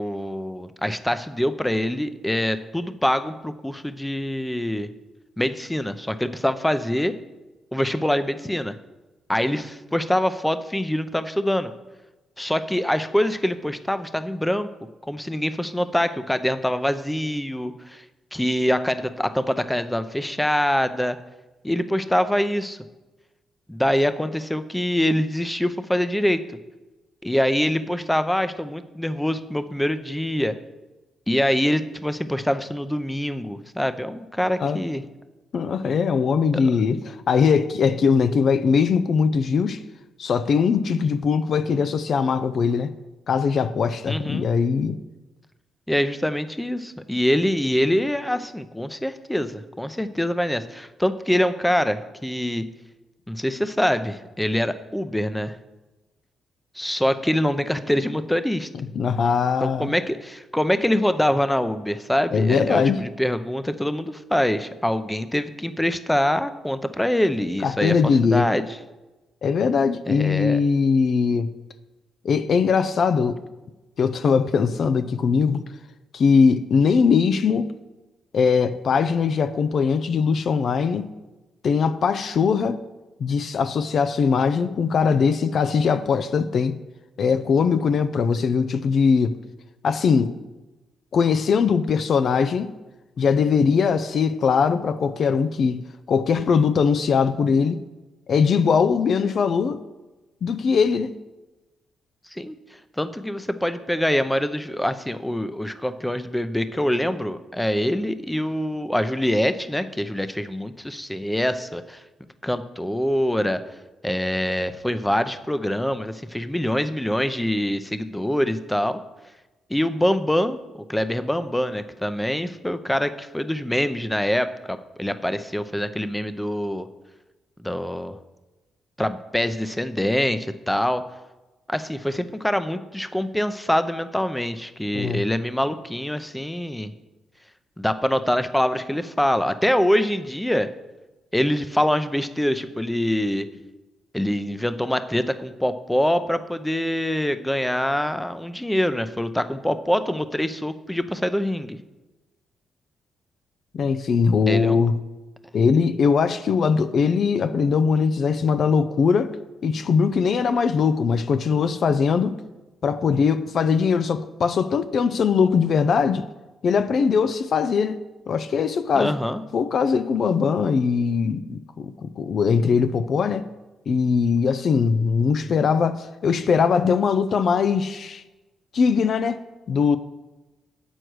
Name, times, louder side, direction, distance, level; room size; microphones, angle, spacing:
voice 1, 0.0-4.9 5.4-7.1 7.7-8.7 9.3-11.7 12.4-14.7 15.0-18.0 18.3-21.2 21.6-22.8 23.7-26.6 27.2-30.5 31.3-35.0 44.1-44.5 45.9-52.6 53.3-55.6 56.7-58.7 59.6-68.7 70.1-70.6 102.3-102.6 103.0-112.0 112.4-113.6 114.0-119.0 119.7-126.9 127.6-128.2 129.0-131.0 131.7-136.9 137.8-140.7 141.3-143.5 144.1-151.8 154.5-154.8 169.0-169.4, equal, 10° left, 0.6 m, -24 dB
voice 2, 35.5-39.8 40.2-42.9 43.3-45.0 59.0-59.9 62.3-63.0 67.6-68.5 69.4-71.5 72.2-73.4 74.0-75.6 76.1-77.7 78.3-81.1 81.6-82.8 83.2-86.8 87.2-89.4 89.8-90.3 91.1-92.7 93.2-97.8 98.3-99.8 100.4-101.1 134.9-135.2 153.7-154.9 155.5-159.4 159.6-162.4 162.8-166.2 166.6-168.0 168.3-169.1 169.5-173.5 173.9-178.2 178.7-179.4 179.7-180.0, left 5 dB, 60° left, 0.4 m, -21 dB
7.7 x 6.3 x 4.7 m
supercardioid pair, 60°, 0 cm